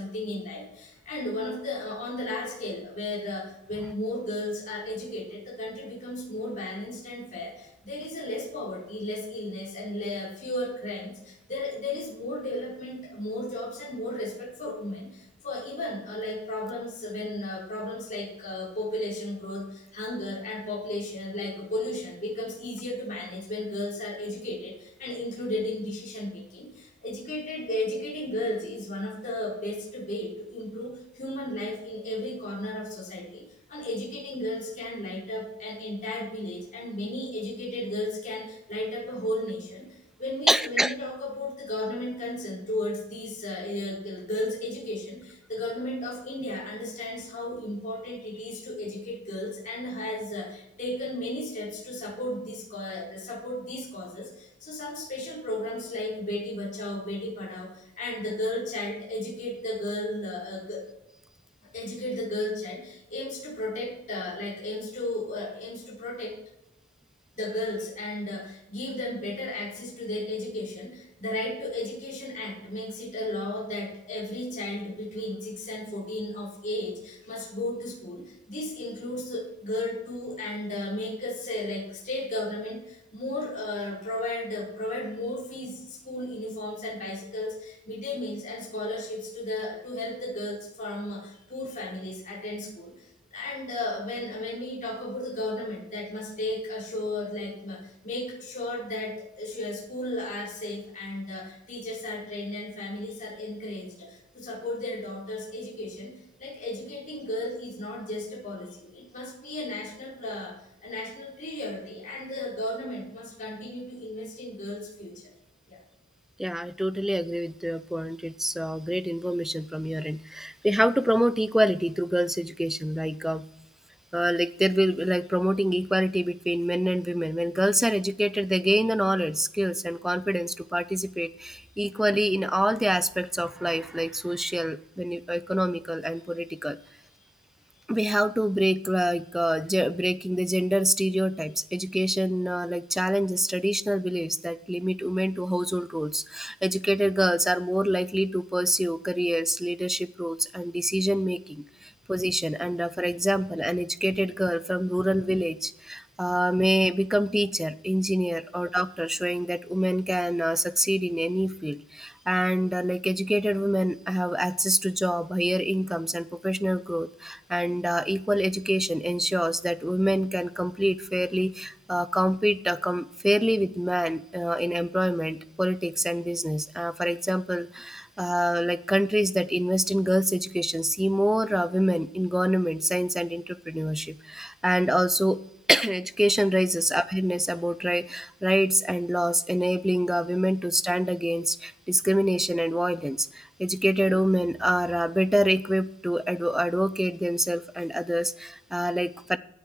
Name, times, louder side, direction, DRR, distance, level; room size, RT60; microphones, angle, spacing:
voice 1, 0.0-60.8 61.7-66.3 67.4-115.1 115.7-115.8, left 1 dB, 35° left, -6 dB, 4.6 m, -34 dB
voice 2, 40.5-40.9 116.4-123.4 124.1-136.8 137.9-185.4 185.7-199.4, equal, ahead, 16 dB, 0.3 m, -26 dB
17.0 x 9.5 x 4.7 m, 0.86 s
head